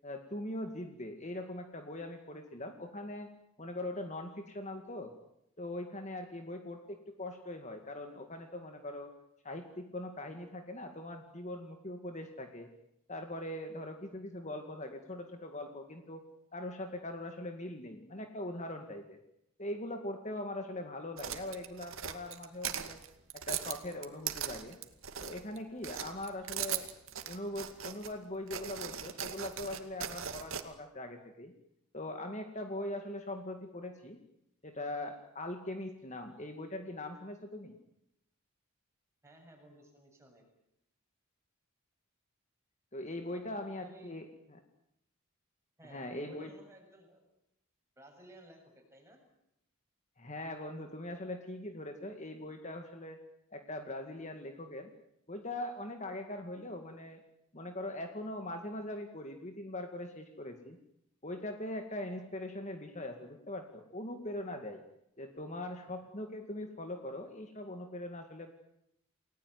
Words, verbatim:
আহ, তুমিও জিতবে, এইরকম একটা বই আমি পড়েছিলাম। ওখানে মনে করো ওটা নন ফিকশনাল তো, তো ওইখানে আর কি বই পড়তে একটু কষ্টই হয়, কারণ ওখানে তো মনে করো সাহিত্যিক কোনো কাহিনী থাকে না, তোমার জীবনমুখী উপদেশ থাকে। তারপরে ধরো কিছু কিছু গল্প থাকে, ছোট ছোট গল্প, কিন্তু কারোর সাথে কারোর আসলে মিল নেই, মানে একটা উদাহরণ টাইপের। তো এইগুলা পড়তেও আমার আসলে ভালো লাগে, আবার এগুলা পড়ার মাঝেও আসলে একটা শখের অনুভূতি জাগে। তো এখানে কি আমার আসলে অনুবাদ অনুবাদ বই যেগুলো বলছো সেগুলোতেও আসলে আমার পড়ার শখ আছে আগে থেকেই। তো আমি একটা বই আসলে সম্প্রতি পড়েছি, যেটা আলকেমিস্ট নাম। এই বইটার কি নাম শুনেছো তুমি? হ্যাঁ হ্যাঁ বন্ধু, শুনেছি অনেক। তো এই তো বইটা আমি আর তুমি, কি, হ্যাঁ হ্যাঁ এই বই, ওইটা মনে হয় একজন ব্রাজিলিয়ান লেখকের, তাই না? হ্যাঁ বন্ধু তুমি আসলে ঠিকই ধরেছো, এই বইটা আসলে একটা ব্রাজিলিয়ান লেখকের। বইটা অনেক আগেকার হইলেও মানে মনে করো এখনো মাঝে মাঝে আমি পড়ি, দুই তিনবার করে শেষ করেছি। বইটাতে একটা ইন্সপিরেশনের বিষয় আছে, বুঝতে পারছো, অনুপ্রেরণা দেয় যে তোমার স্বপ্নকে তুমি ফলো করো, এইসব অনুপ্রেরণা আসলে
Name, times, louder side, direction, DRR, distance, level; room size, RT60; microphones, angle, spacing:
voice 1, 0.0-3.3 3.6-5.1 5.6-9.1 9.4-12.7 13.1-16.2 16.5-19.2 19.6-23.0 23.3-24.8 25.2-26.9 27.2-31.5 31.9-34.2 34.6-37.8 42.9-44.3 45.8-46.5 50.2-53.2 53.5-54.9 55.3-57.2 57.5-60.8 61.2-64.8 65.2-68.5, left 1 dB, 30° left, 5 dB, 2.1 m, -41 dB
sound 1, 21.2-25.6 25.8-28.1 28.5-30.6, right 9 dB, 65° right, 2.3 m, -39 dB
voice 2, 39.2-40.4 43.3-44.2 45.8-47.3 48.0-49.2, equal, 15° right, 1 dB, 7.6 m, -57 dB
29.5 x 19.0 x 9.4 m, 0.80 s
head